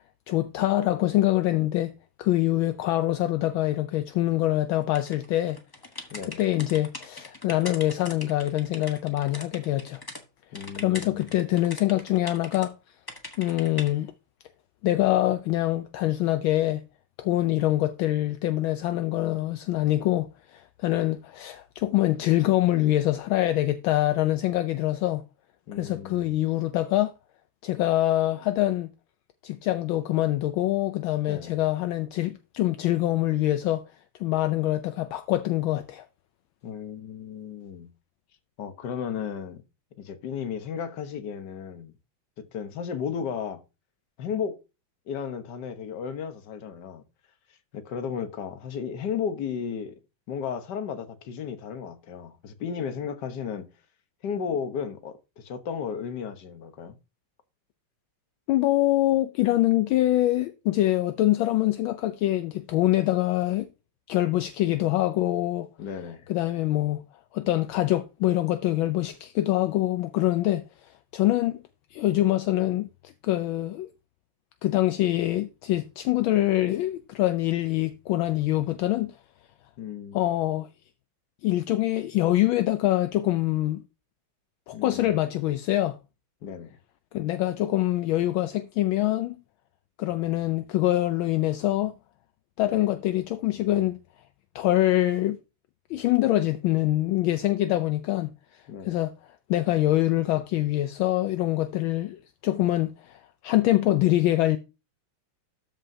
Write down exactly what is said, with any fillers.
좋다라고 생각을 했는데 그 이후에 과로사로다가 이렇게 죽는 걸 갖다가 봤을 때 네. 그때 이제 나는 왜 사는가 이런 생각을 갖다 많이 하게 되었죠. 음. 그러면서 그때 드는 생각 중에 하나가 음, 내가 그냥 단순하게 돈 이런 것들 때문에 사는 것은 아니고 나는 조금은 즐거움을 위해서 살아야 되겠다라는 생각이 들어서 그래서 음. 그 이후로다가 제가 하던 직장도 그만두고 그 다음에 네. 제가 하는 질, 좀 즐거움을 위해서 좀 많은 걸 갖다가 바꿨던 것 같아요. 음, 어, 그러면은 이제 삐님이 생각하시기에는 어쨌든 사실 모두가 행복이라는 단어에 되게 얽매여서 살잖아요. 근데 그러다 보니까 사실 이 행복이 뭔가 사람마다 다 기준이 다른 것 같아요. 그래서 삐님이 생각하시는 행복은 어, 대체 어떤 걸 의미하시는 걸까요? 행복이라는 게 이제 어떤 사람은 생각하기에 이제 돈에다가 결부시키기도 하고 네네. 그 다음에 뭐 어떤 가족 뭐 이런 것도 결부시키기도 하고 뭐 그러는데 저는 요즘 와서는 그, 그 당시 제 친구들 그런 일이 있고 난 이후부터는 음, 어 일종의 여유에다가 조금 포커스를 음, 맞추고 있어요. 네네. 그 내가 조금 여유가 생기면 그러면은 그걸로 인해서 다른 것들이 조금씩은 덜 힘들어지는 게 생기다 보니까 네. 그래서 내가 여유를 갖기 위해서 이런 것들을 조금은 한 템포 느리게 갈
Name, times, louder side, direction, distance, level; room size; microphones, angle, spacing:
voice 1, 0.3-1.9 2.2-5.6 6.4-10.0 10.8-12.7 13.4-14.1 14.8-16.8 17.2-25.2 25.8-27.1 27.6-28.9 29.4-33.8 34.2-36.1 58.5-63.7 64.1-65.7 66.3-67.0 67.3-70.6 71.1-71.6 71.9-72.9 73.2-73.9 74.6-79.2 80.1-80.7 81.4-83.8 84.7-86.0 87.1-89.4 90.0-91.9 92.6-94.0 94.5-95.4 95.9-98.3 98.8-99.1 99.5-104.6, left 15 dB, 80° left, 1.4 m, -24 dB
sound 1, 4.9-10.2 10.5-12.7 13.1-13.9, left 2 dB, 20° left, 0.7 m, -41 dB
voice 2, 6.1-6.4 10.5-11.4 25.7-26.3 31.3-31.5 36.6-37.9 38.6-39.6 40.0-41.9 42.5-43.6 44.2-44.6 45.1-47.0 47.7-49.9 50.3-53.7 54.2-57.0 65.8-66.3 79.8-80.2 84.7-85.2 86.4-86.8 92.6-92.8 98.7-99.0, left 7 dB, 60° left, 1.6 m, -34 dB
13.0 x 5.5 x 2.7 m
omnidirectional pair, 2.3 m